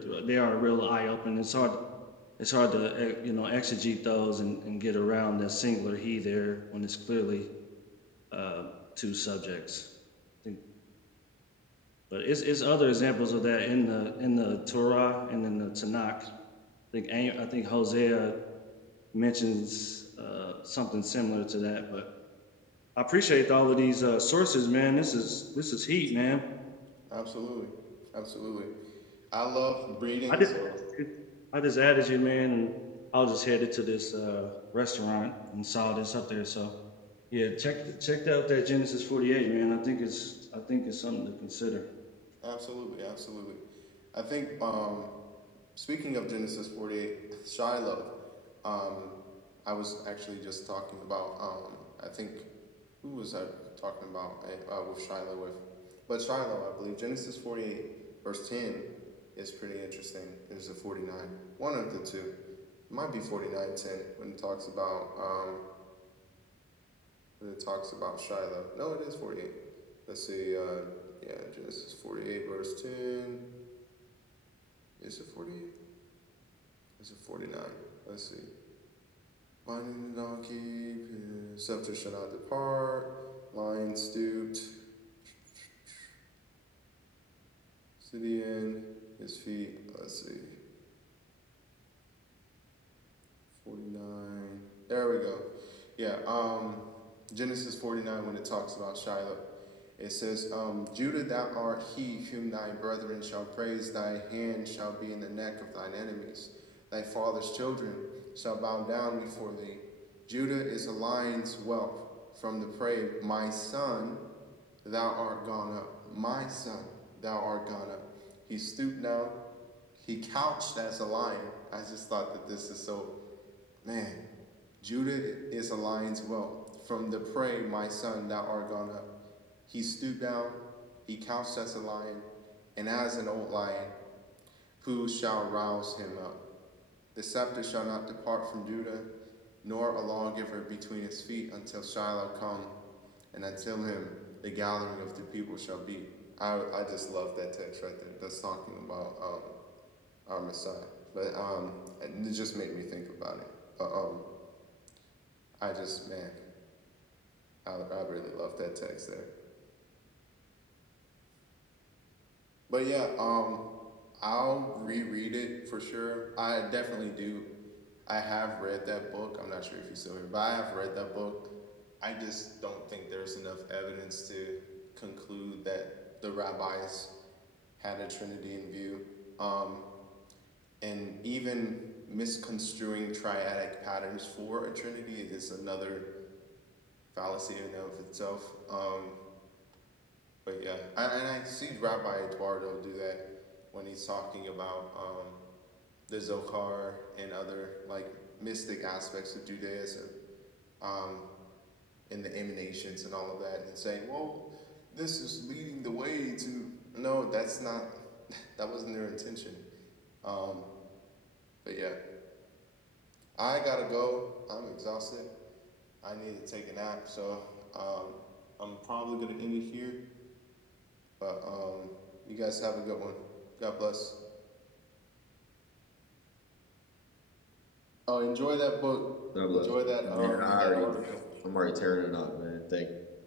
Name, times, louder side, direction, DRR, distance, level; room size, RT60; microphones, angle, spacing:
voice 1, 0.0-1.8 2.4-7.5 8.3-8.7 9.0-9.9 10.4-10.6 12.1-16.1 16.9-18.3 19.1-22.1 23.0-26.4 30.3-30.5 31.0-31.1 31.5-32.7 33.1-36.7 37.3-41.9, left 3 dB, 45° left, 8 dB, 0.6 m, -29 dB
voice 2, 27.1-27.7 28.1-29.0 29.3-30.8 42.4-43.6 44.1-45.1 45.8-48.1 48.6-49.1 49.6-52.4 53.0-53.5 53.8-55.6 56.1-57.8 58.2-58.9 59.4-61.3 61.6-62.3 62.9-65.6 67.4-69.5 70.1-70.9 71.2-73.4 75.0-75.7 77.0-77.8 78.1-78.5 79.7-83.1 83.5-84.8 85.5-86.1 88.0-88.8 89.2-90.6 93.7-94.6 94.9-96.8 97.3-99.4 100.0-109.8 110.3-112.0 112.3-114.2 114.8-118.0 118.5-119.3 120.0-123.1 123.8-124.2 124.8-129.0 129.7-130.6 131.1-132.2 132.8-133.9 134.5-136.4 137.2-139.0 139.6-142.7 143.3-144.1 144.4-146.1 146.4-149.5 150.3-150.9 151.1-151.7 152.0-153.5 153.8-154.2 155.6-156.4 157.6-159.3 162.7-163.6 164.1-167.5 168.1-171.4 172.0-174.6 175.0-175.9 176.2-177.1 177.8-179.0 179.4-179.8 180.8-181.8 182.1-186.0 187.1-189.2 190.5-193.2 193.7-195.4 196.1-198.1 198.4-200.1 200.8-201.2 202.1-207.9 208.3-209.6 210.2-210.6 211.7-212.0 213.4-215.3 216.0-218.1 218.6-220.0 221.2-221.9 222.2-223.2 223.6-224.1 228.1-229.1 229.4-231.2, right 1 dB, 20° right, 5 dB, 1.4 m, -37 dB
voice 3, 229.3-229.7 230.0-230.9 231.4-232.9, left 3 dB, 70° left, 8 dB, 1.1 m, -30 dB
23.5 x 9.0 x 5.7 m, 1.5 s
head